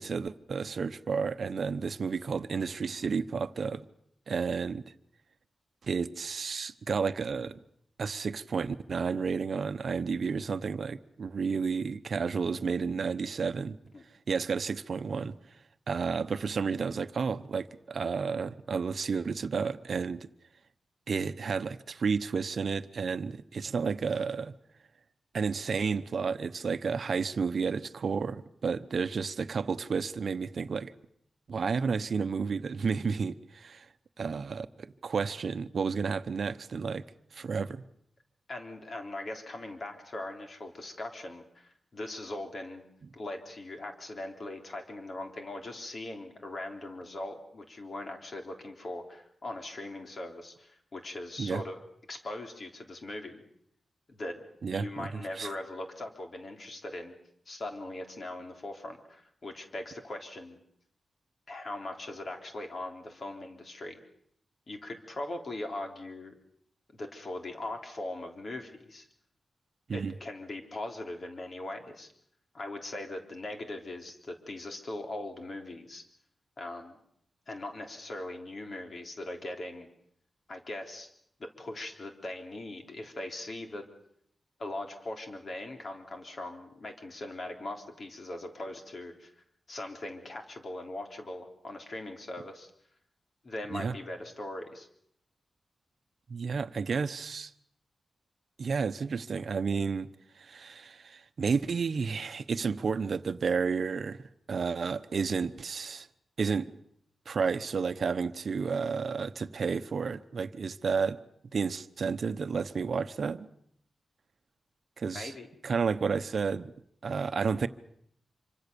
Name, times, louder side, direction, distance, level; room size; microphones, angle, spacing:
voice 1, 0.0-3.8 4.3-4.9 5.8-7.6 8.0-13.8 14.3-15.4 15.9-20.3 21.1-24.5 25.3-30.9 31.5-33.9 34.2-37.1 37.3-37.8 51.4-51.6 54.6-55.5 69.9-70.1 93.7-94.0 96.3-97.5 98.6-100.1 100.4-106.1 106.4-106.7 107.3-111.2 111.5-113.5 115.0-115.3 115.6-116.7 117.0-117.7, right 5 dB, 55° right, 1.0 m, -31 dB
voice 2, 38.5-42.9 43.1-51.8 52.1-53.4 54.1-57.1 57.5-60.6 61.5-64.0 64.7-66.3 66.9-69.1 69.9-72.1 72.5-76.0 76.6-77.0 77.5-79.9 80.5-81.1 81.4-83.9 84.6-89.3 89.7-92.7 93.4-94.9 115.1-115.5, left 2 dB, 45° left, 3.5 m, -40 dB
26.5 x 24.5 x 7.0 m
wide cardioid pair, 130°, 0 cm